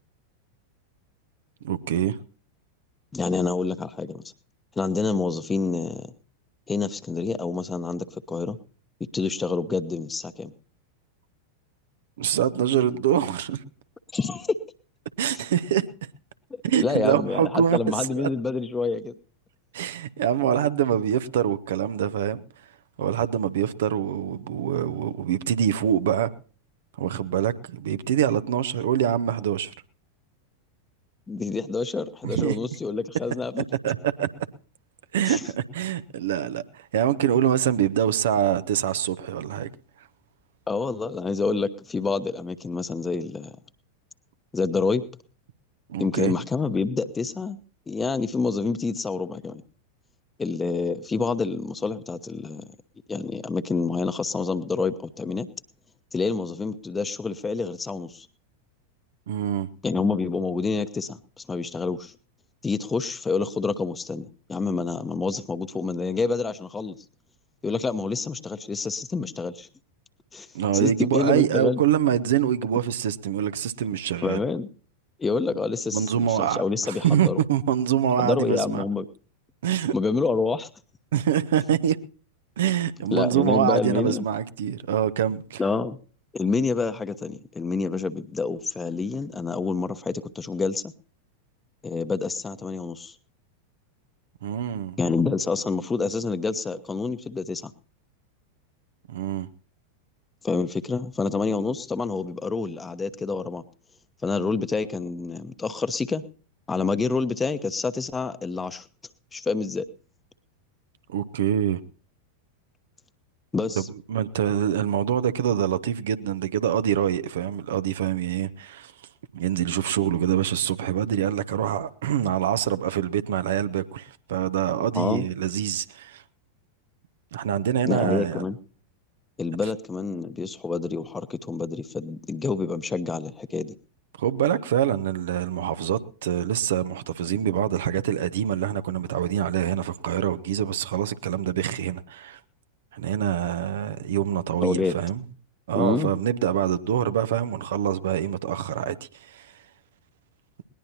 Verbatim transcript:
اوكي. يعني انا اقول لك على حاجه، مثلا احنا عندنا موظفين آه، هنا في اسكندريه او مثلا عندك في القاهره بيبتدوا يشتغلوا بجد من الساعه كام؟ الساعة اتناشر الظهر. لا يا لو عم، يعني حتى حكومة لما حد بينزل الساعة. بدري شويه كده. يا عم هو لحد ما بيفطر والكلام ده فاهم. هو لحد ما بيفطر و... و... و... وبيبتدي يفوق بقى. واخد بالك بيبتدي على اتناشر، قول يا عم حداشر. بتدي حداشر حداشر ونص يقول لك الخزنه قفلت. لا لا يعني ممكن يقولوا مثلا بيبدأوا الساعة تسعة الصبح ولا حاجة. اه والله انا عايز اقول لك في بعض الاماكن مثلا زي ال- زي الضرايب، يمكن اوكي. المحكمه بيبدا تسعة، يعني في موظفين بتيجي تسعة وربع كمان. ال- في بعض المصالح بتاعت ال- يعني اماكن معينه خاصه مثلا بالضرايب او التامينات، تلاقي الموظفين ما بتبداش الشغل الفعلي غير تسعة ونص. امم. يعني هم بيبقوا موجودين هناك تسعة بس ما بيشتغلوش. تيجي تخش فيقول لك خد رقم واستنى. يا عم ما انا ما الموظف موجود فوق، ما انا جاي بدري عشان اخلص. يقول لك لا، ما هو لسه ما اشتغلش، لسه السيستم ما اشتغلش. اه سيستم ايه يجيبوا اللي ما اي او اشتغلش؟ كل ما يتزنقوا يجيبوها في السيستم، يقول لك السيستم مش شغال. فاهمان؟ يقول لك اه لسه السيستم ما منظومة اشتغلش او واقعة. لسه بيحضروا. منظومة واقعة دي بيحضروا ايه يا عم؟ بسمع. هم هم بيعملوا ارواح. لا المنظومة هناك واقعة بقى دي انا المنيا. بسمعها كتير، اه كمل. اه المنيا بقى حاجة تانية. المنيا يا باشا بيبدأوا فعليا، أنا أول مرة في حياتي كنت أشوف جلسة آه، بادئة الساعة تمانية ونص. امم. يعني الجلسة أصلا المفروض أساسا الجلسة قانوني بتبدأ تسعة. امم. فاهم الفكرة؟ فأنا تمانية ونص، طبعا هو بيبقى رول أعداد كده ورا بعض. فأنا الرول بتاعي كان متأخر سيكة. على ما جه الرول بتاعي كانت الساعة تسعة إلا عشرة. مش فاهم إزاي. اوكي. بس طب ما انت الموضوع ده كده ده لطيف جدا، ده كده قاضي رايق فاهم، القاضي فاهم ايه. ينزل يشوف شغله كده يا باشا الصبح بدري، قال لك اروح على العصر ابقى في البيت مع العيال باكل. فده قاضي اه لذيذ. احنا عندنا لا هي هنا. كمان البلد كمان بيصحوا بدري وحركتهم بدري، فالجو بيبقى مشجع للحكاية دي. خد بالك فعلا ال- المحافظات لسه محتفظين ببعض الحاجات القديمة اللي احنا كنا متعودين عليها هنا في القاهرة والجيزة، بس خلاص الكلام ده بخ هنا. احنا هنا يومنا طويل فوجات. فاهم. اه امم فبنبدأ بعد الظهر بقى فاهم، ونخلص بقى ايه متأخر عادي.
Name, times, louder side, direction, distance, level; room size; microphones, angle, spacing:
voice 1, 1.6-2.2 12.2-13.6 15.2-15.9 16.6-18.3 19.7-22.4 23.0-26.3 27.0-29.7 32.2-32.6 33.8-34.3 35.1-39.7 45.9-46.3 59.3-59.7 70.5-74.4 75.9-78.8 79.6-79.9 81.1-82.0 82.6-85.6 94.4-95.0 99.1-99.5 111.1-111.8 113.8-113.9 114.1-118.9 119.3-126.2 127.3-128.4 134.2-142.4 142.9-145.2 145.7-149.5, right 10 dB, 60° right, 0.8 m, -25 dB
voice 2, 3.1-4.2 4.8-6.1 6.7-8.6 9.1-10.5 14.1-14.6 16.7-19.1 31.3-33.6 35.3-35.4 40.7-43.5 44.5-45.0 46.0-47.6 47.9-49.6 50.4-52.6 53.1-55.5 56.1-58.3 59.8-62.1 62.6-67.0 67.6-69.7 70.3-70.5 70.7-71.8 74.2-74.7 75.2-77.4 78.2-79.0 79.9-80.7 83.1-84.2 85.6-86.0 86.3-90.9 91.8-93.1 95.0-97.7 100.4-103.6 104.2-106.2 106.7-108.9 109.3-109.8 113.5-113.9 124.9-125.2 127.8-128.6 129.4-133.7 144.6-144.9 145.7-146.1, left 4 dB, 15° left, 1.0 m, -27 dB
20.5 x 19.5 x 2.9 m
figure-of-eight pair, 90°, 0 cm